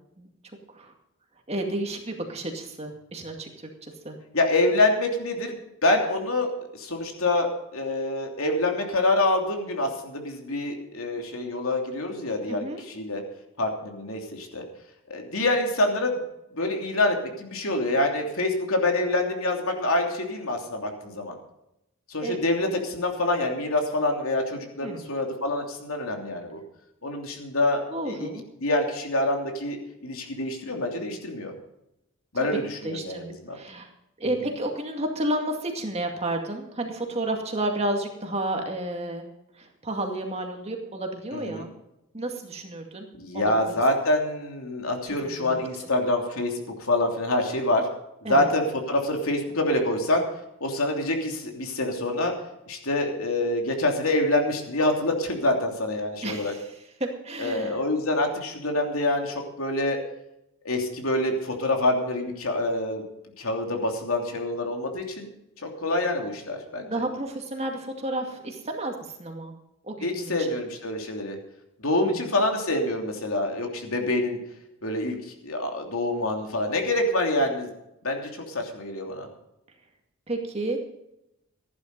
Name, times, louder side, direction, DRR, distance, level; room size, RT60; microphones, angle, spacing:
voice 1, 1.5-3.5 3.8-4.2 12.5-12.8 22.2-22.4 24.8-25.1 27.9-28.4 32.8-33.9 34.2-39.3 39.6-41.7 42.1-43.1 43.3-43.8 45.2-45.6 48.2-48.5 56.2-56.7 57.0-57.8 66.8-68.9 69.2-69.5 69.9-70.5 72.0-72.2 80.3-80.8, right 1 dB, 30° right, 2 dB, 2.2 m, -31 dB
voice 2, 4.3-13.2 13.6-14.6 15.1-16.2 16.5-21.4 22.1-26.6 27.0-28.3 28.6-31.5 32.3-33.6 34.2-34.3 41.3-41.6 43.2-47.8 48.2-50.2 50.6-52.3 52.7-56.5 57.4-60.0 60.6-63.0 63.4-65.3 65.6-66.9 70.0-71.4 71.8-74.4 74.8-77.7 78.0-79.3, left 2 dB, 75° left, 2 dB, 3.1 m, -26 dB
15.0 x 11.0 x 5.3 m, 0.86 s
head